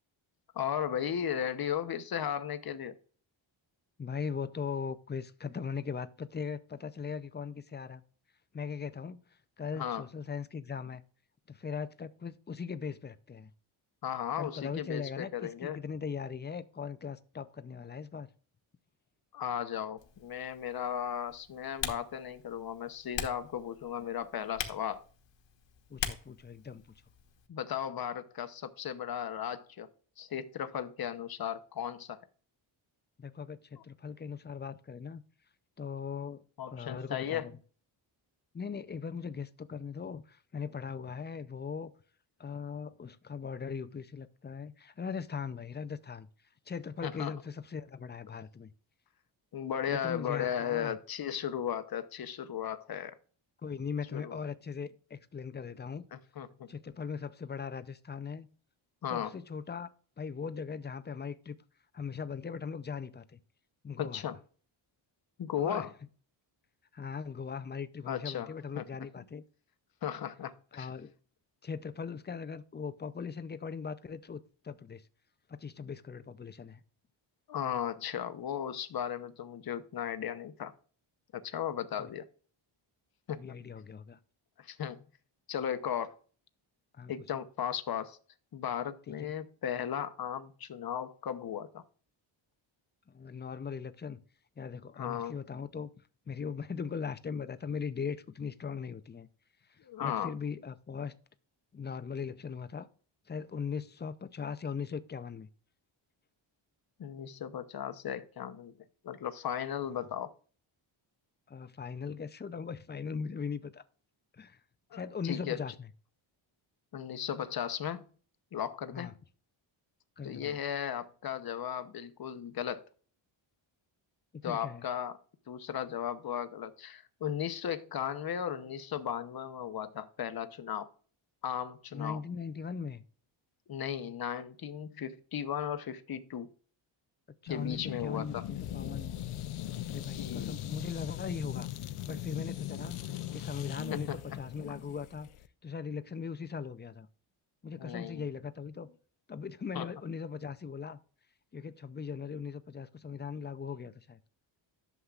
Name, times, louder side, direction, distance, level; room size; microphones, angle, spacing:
voice 1, 0.5-2.9 9.7-10.0 14.0-15.8 19.3-25.0 27.5-29.9 30.2-32.2 36.6-37.5 47.0-47.3 49.5-53.1 54.1-54.4 56.1-56.7 59.0-59.3 64.0-64.4 65.4-65.9 68.1-68.9 70.0-70.9 77.5-80.7 81.3-82.2 83.3-83.6 84.6-85.0 85.5-86.1 87.1-88.2 88.5-91.8 95.0-95.4 99.8-100.3 107.0-108.8 109.0-110.3 114.9-115.6 116.9-118.0 118.5-119.2 120.2-122.8 124.4-125.2 125.5-130.9 131.4-132.2 133.7-136.5 137.5-138.4 140.0-140.5 143.9-144.0 144.3-144.4 147.8-148.2 149.7-149.9, left 9 dB, 45° left, 0.9 m, -36 dB
voice 2, 4.0-8.0 8.5-9.2 9.6-11.0 11.5-13.5 14.4-18.3 25.9-26.8 33.2-35.2 35.8-37.6 38.5-41.9 42.4-46.3 46.7-48.7 49.9-51.0 53.6-56.1 56.7-58.5 59.1-59.9 60.2-61.6 61.9-63.4 63.8-64.2 65.6-65.9 66.9-69.4 70.7-71.1 71.6-75.0 75.5-76.8 82.0-82.1 83.4-84.2 86.9-87.1 89.1-89.3 93.1-94.2 94.6-95.9 96.3-99.3 99.7-101.2 101.7-102.9 103.3-105.5 110.0-110.1 111.5-113.8 114.3-114.6 114.9-115.9 118.9-119.1 120.2-120.6 124.4-124.8 131.9-133.0 137.4-139.1 139.9-141.7 142.0-143.0 143.3-145.3 145.6-147.1 147.6-148.9 149.3-151.0 151.5-154.2, left 6 dB, 20° left, 0.4 m, -39 dB
Typing, 20.0-27.5, left 8 dB, 65° left, 1.2 m, -43 dB
sound 1, 137.5-145.5, left 12 dB, 85° left, 0.7 m, -39 dB
11.5 x 7.3 x 2.4 m
wide cardioid pair, 145°, 49 cm